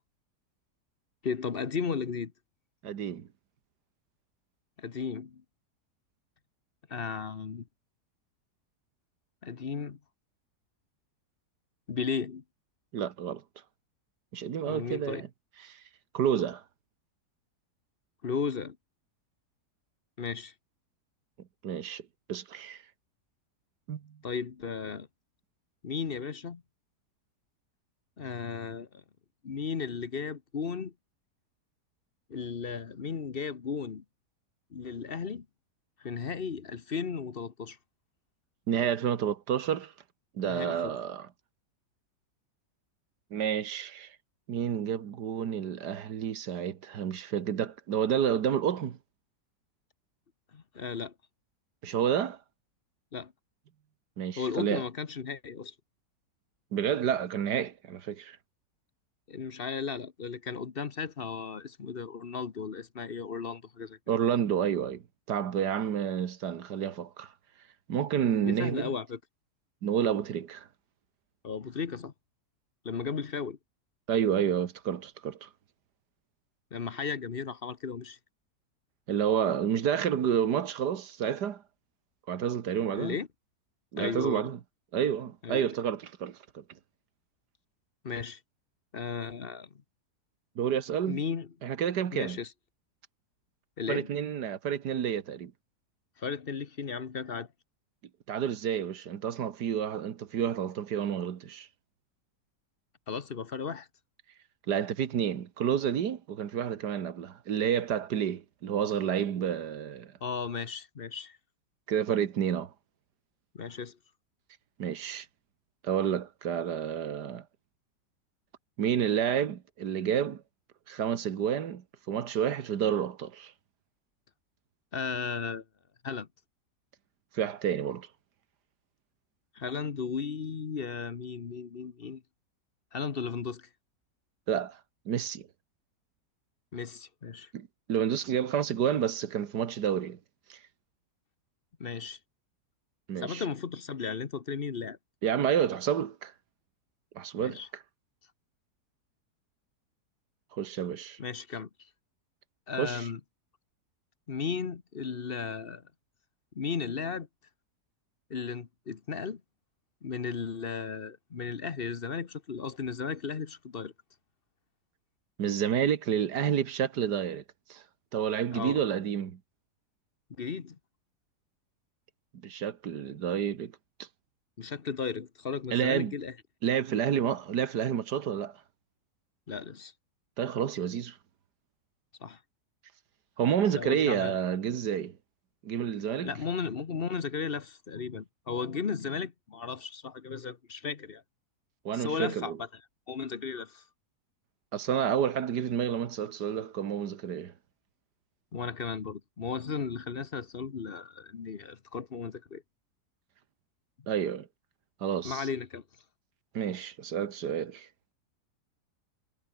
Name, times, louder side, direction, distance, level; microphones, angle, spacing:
voice 1, 1.2-2.3 4.8-5.4 6.9-7.7 9.4-10.0 11.9-12.4 14.7-15.2 18.2-18.8 20.2-20.5 24.2-25.1 25.8-26.6 28.2-29.0 29.4-30.9 32.3-34.0 34.7-35.5 36.0-37.8 40.5-41.0 50.5-51.1 53.1-53.3 54.3-55.7 59.3-64.0 68.4-69.2 71.4-72.1 72.8-73.6 76.7-78.2 82.9-83.3 84.0-84.5 85.4-85.7 88.0-88.4 88.9-89.7 91.1-91.5 92.1-92.5 93.8-94.1 96.2-97.5 103.1-103.9 110.2-111.4 113.5-114.0 124.9-125.6 126.0-126.3 129.5-132.2 132.9-133.7 136.7-137.5 141.8-142.2 143.2-145.0 147.4-147.7 151.2-151.7 152.7-153.2 154.3-155.9 156.5-157.3 158.3-159.4 160.0-163.9 168.5-168.8 170.4-170.8 174.6-176.3 179.5-179.9 182.2-182.4 183.8-184.4 186.2-191.2 191.9-192.5 193.1-193.8 198.5-202.6 205.2-205.8, left 6 dB, 40° left, 1.1 m, -35 dB
voice 2, 2.8-3.3 12.9-13.4 14.3-15.3 15.7-15.8 16.1-16.6 21.6-22.0 22.3-22.8 23.9-24.2 38.7-39.9 40.4-41.3 43.3-44.1 44.5-49.0 51.8-52.4 54.2-54.8 56.7-58.4 64.1-65.0 65.3-67.3 67.9-68.9 69.8-70.7 74.1-75.5 79.1-81.6 82.3-83.2 83.9-84.6 84.9-86.6 90.6-91.2 91.6-92.4 93.9-95.5 98.3-101.7 104.7-110.1 111.9-112.7 114.8-115.3 115.8-117.4 118.8-120.4 120.9-123.5 127.3-128.1 134.5-134.8 135.1-135.5 137.5-140.2 140.5-140.6 143.1-143.4 145.2-146.3 147.2-147.8 150.5-151.2 152.8-153.0 165.4-167.4 167.7-167.8 168.1-169.4 172.4-173.7 174.0-174.1 175.7-176.1 176.6-178.6 180.4-181.2 183.4-185.2 185.6-186.3 191.9-192.6 194.7-197.5 204.1-204.5 205.0-205.5 206.5-207.9, right 9 dB, 80° right, 1.9 m, -30 dB
omnidirectional pair, 1.8 m